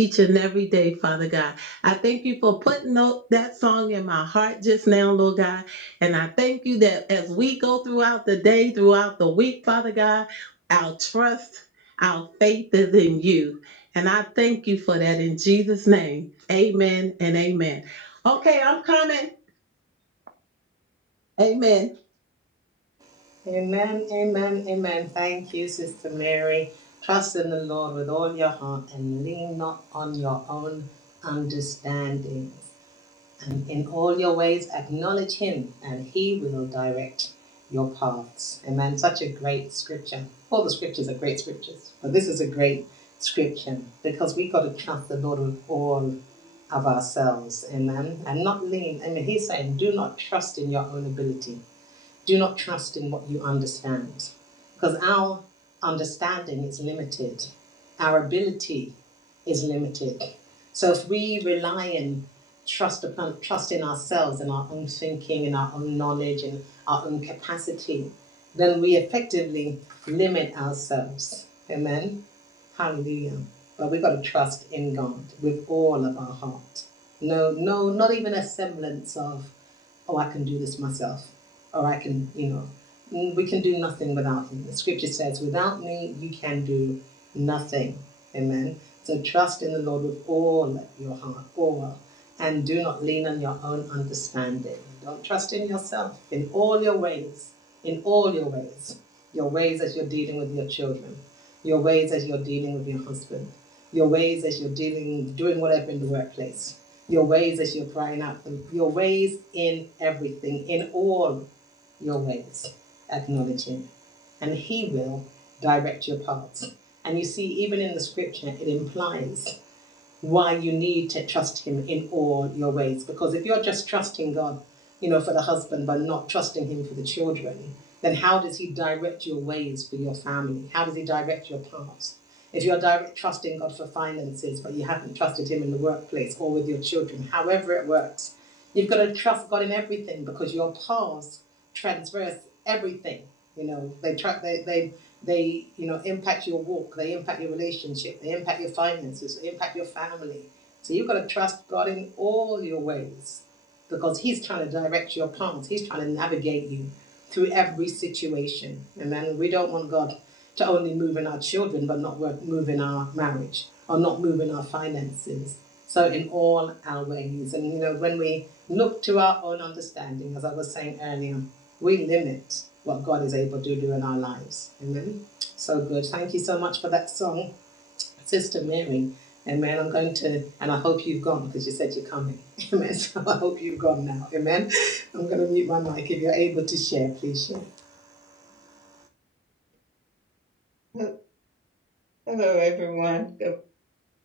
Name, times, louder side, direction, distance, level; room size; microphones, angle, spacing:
voice 1, 0.0-11.6 12.0-19.3 21.4-21.9, right 2 dB, 65° right, 1.2 m, -21 dB
voice 2, 23.4-32.6 33.4-37.3 37.7-55.4 55.8-57.6 58.0-58.9 59.5-60.4 60.7-62.3 62.7-72.2 72.7-73.5 73.8-76.8 77.2-79.5 80.1-81.3 81.7-87.0 87.3-97.3 97.8-99.0 99.3-111.5 112.0-112.7 113.1-113.8 114.4-116.7 117.0-119.9 120.2-124.6 125.0-141.3 141.7-142.4 142.7-143.2 143.5-144.9 145.2-150.4 150.8-153.4 153.9-165.6 165.9-171.5 171.8-177.6 178.0-188.0 188.9-189.0, right 1 dB, 20° right, 3.2 m, -26 dB
voice 3, 192.3-193.5, right 1 dB, 40° right, 3.7 m, -24 dB
10.5 x 8.7 x 4.0 m
head